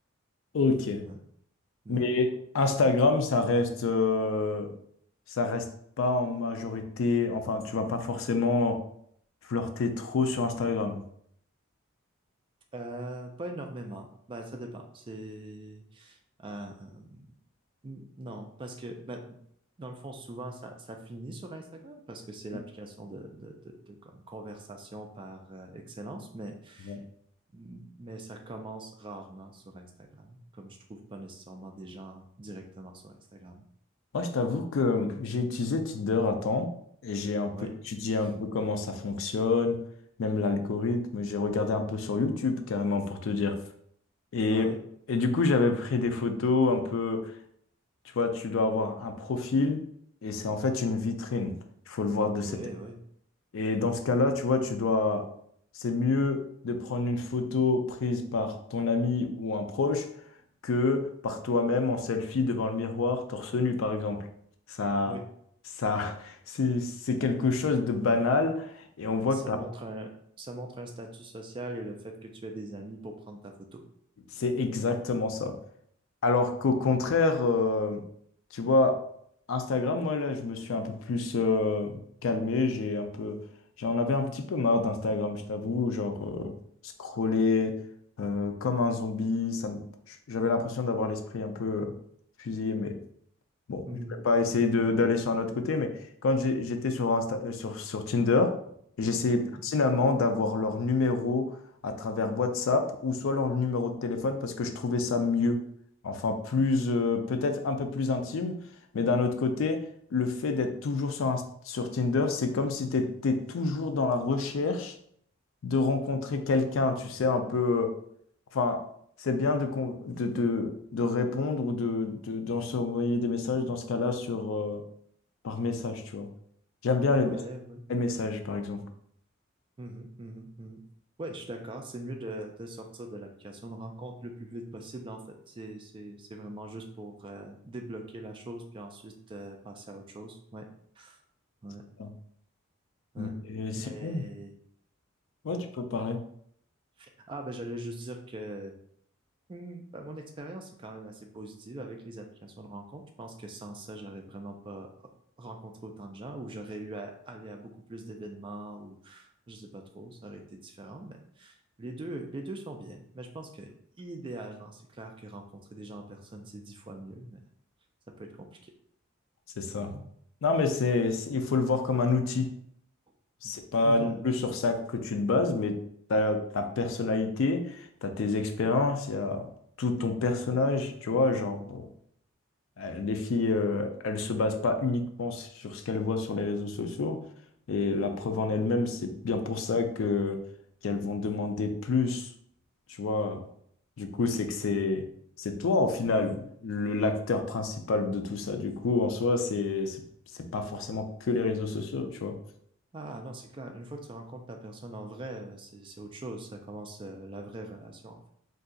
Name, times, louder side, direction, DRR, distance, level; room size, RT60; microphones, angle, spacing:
voice 1, 0.5-1.0 1.9-4.7 5.3-5.7 6.0-8.8 9.5-11.0 26.9-27.0 34.1-36.7 37.0-37.5 37.9-39.8 40.2-43.6 44.3-44.7 45.1-47.2 48.2-49.8 50.2-51.5 51.9-52.5 53.5-55.3 55.8-60.1 60.6-64.3 64.7-65.2 65.8-68.7 69.0-69.6 74.4-75.6 76.2-78.0 78.5-79.0 79.5-81.9 82.2-83.4 83.8-86.5 86.8-87.8 88.2-91.9 92.4-92.9 93.7-93.8 94.2-95.9 96.2-98.6 99.0-101.5 101.8-105.6 106.0-108.5 108.9-109.8 110.1-114.9 115.6-117.9 118.5-118.9 119.2-124.8 125.4-126.3 126.8-127.4 127.9-128.8 142.0-142.1 143.2-144.2 145.4-146.2 169.6-170.0 170.4-172.5 173.4-175.8 176.1-179.5 179.8-181.9 182.8-187.2 187.7-190.4 190.8-192.3 193.0-193.4 194.0-195.0 195.4-200.0 200.5-202.4, left 3 dB, 70° left, 6 dB, 0.4 m, -28 dB
voice 2, 12.7-17.3 17.8-19.4 19.8-27.0 27.5-33.6 37.5-37.7 38.2-38.3 44.5-44.8 52.4-53.0 54.1-54.3 65.1-65.2 69.3-70.1 70.4-73.8 93.8-94.1 99.3-99.6 127.2-127.8 129.8-130.8 131.2-140.7 141.0-141.2 141.6-141.8 143.1-143.4 143.7-144.5 145.5-145.6 147.0-148.8 149.5-155.1 155.4-167.4 168.2-168.7 169.9-170.1 173.8-174.2 202.9-208.2, right 1 dB, 25° right, 4 dB, 0.3 m, -42 dB
2.6 x 2.3 x 3.8 m, 0.66 s
head